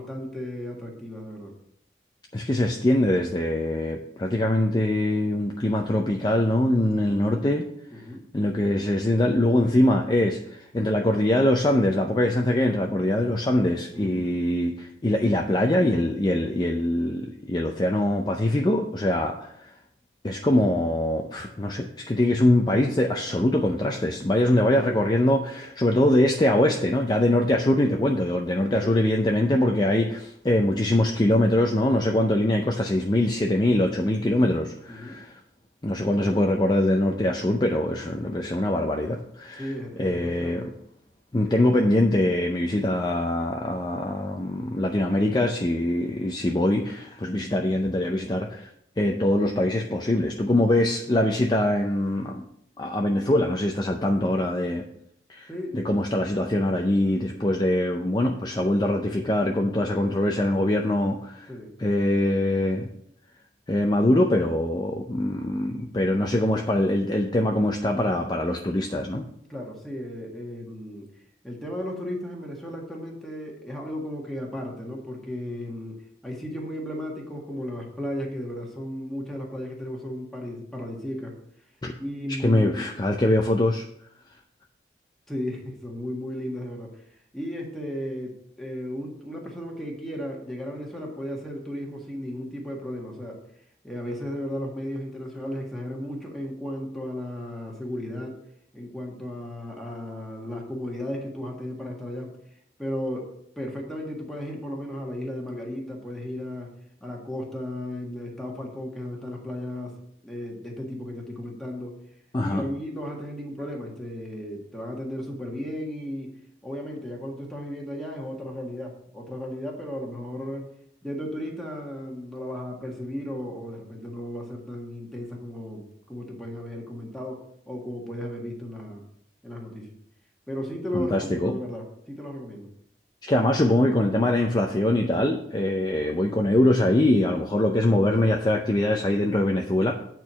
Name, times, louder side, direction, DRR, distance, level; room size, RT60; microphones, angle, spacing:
voice 1, 0.0-1.5 7.1-7.2 7.9-8.2 13.9-14.3 24.8-25.0 28.8-29.1 34.1-34.4 34.9-35.2 39.6-40.7 41.4-41.6 55.5-56.0 61.5-61.7 69.5-71.1 71.4-81.3 82.0-82.8 85.3-86.9 87.3-93.4 93.8-98.4 98.7-102.3 102.8-106.7 107.0-109.9 110.2-112.0 112.4-116.3 116.6-120.7 121.0-129.0 129.4-129.9 130.5-132.7, left 1 dB, ahead, -2 dB, 1.6 m, -35 dB
voice 2, 2.3-7.7 8.3-19.7 20.2-35.4 35.8-39.7 40.0-40.6 41.3-48.7 49.0-52.5 52.8-54.9 55.3-61.5 61.8-62.9 63.7-69.3 81.8-81.9 82.4-83.8 112.3-112.7 130.9-131.6 133.2-139.9, left 1 dB, 25° left, 2 dB, 0.5 m, -23 dB
8.5 x 4.6 x 5.5 m, 0.72 s
head